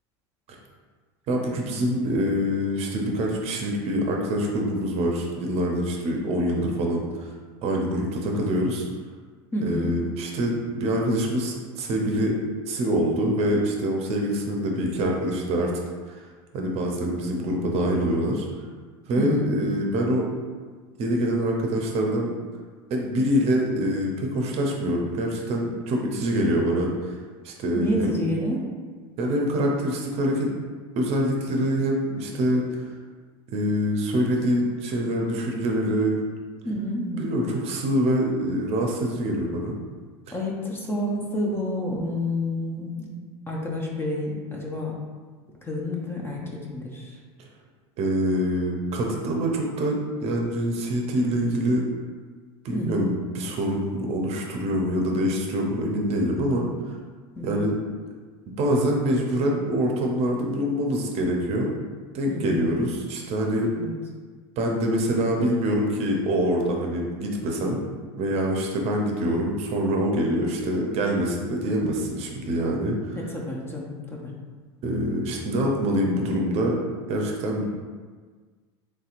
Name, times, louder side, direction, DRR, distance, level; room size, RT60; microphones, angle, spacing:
voice 1, 1.3-7.3 7.6-8.9 9.6-12.4 12.7-15.7 16.1-16.2 16.5-18.5 19.1-20.3 21.0-22.3 22.9-27.2 27.4-28.2 29.2-30.5 31.0-32.8 33.5-36.2 37.2-39.8 48.0-51.9 52.6-56.7 57.4-57.7 58.6-61.7 62.1-63.7 64.6-67.8 68.2-73.2 74.8-76.8 77.1-77.6, equal, 50° right, 0 dB, 0.6 m, -25 dB
voice 2, 9.5-10.0 19.2-19.7 27.7-28.6 36.6-37.3 40.3-43.1 43.5-44.9 45.6-47.2 52.7-53.0 57.4-57.6 62.3-62.9 63.8-64.0 73.1-74.3, left 1 dB, 15° left, -2 dB, 0.6 m, -29 dB
3.3 x 2.8 x 2.4 m, 1.5 s
hypercardioid pair, 100°, 14 cm